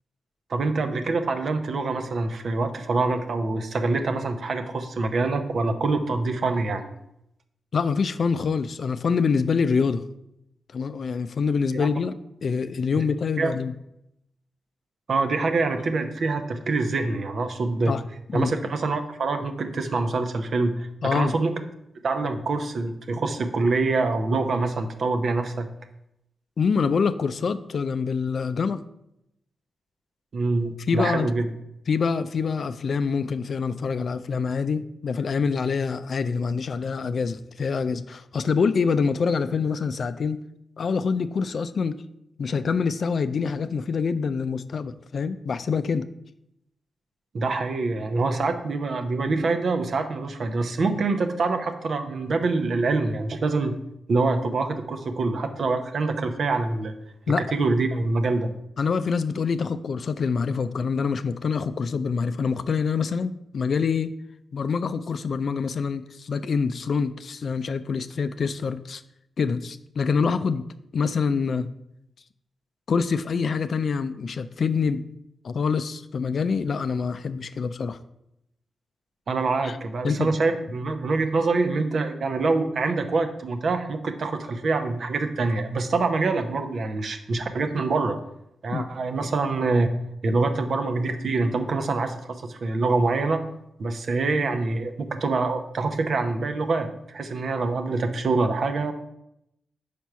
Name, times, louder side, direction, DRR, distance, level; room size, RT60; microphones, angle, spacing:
voice 1, 0.5-6.9 11.7-11.9 12.9-13.0 13.3-13.5 15.1-17.9 18.3-21.5 22.0-25.7 30.3-31.5 47.3-53.8 54.1-56.9 57.5-58.5 79.3-88.2 88.6-89.9 90.2-93.4 93.8-98.9, right 3 dB, 65° right, 7 dB, 0.7 m, -25 dB
voice 2, 7.7-10.0 10.7-12.1 12.4-13.7 17.9-18.0 18.3-18.5 21.0-21.4 26.6-28.8 30.9-31.3 31.9-40.4 40.8-42.0 42.4-46.0 57.3-57.4 58.8-64.1 64.5-69.0 69.4-70.7 70.9-71.7 72.9-75.0 75.4-78.0 79.6-79.8 80.0-80.3 88.7-88.9, left 5 dB, 65° left, 11 dB, 0.4 m, -25 dB
5.1 x 4.6 x 5.6 m, 0.81 s
supercardioid pair, 50°, 0 cm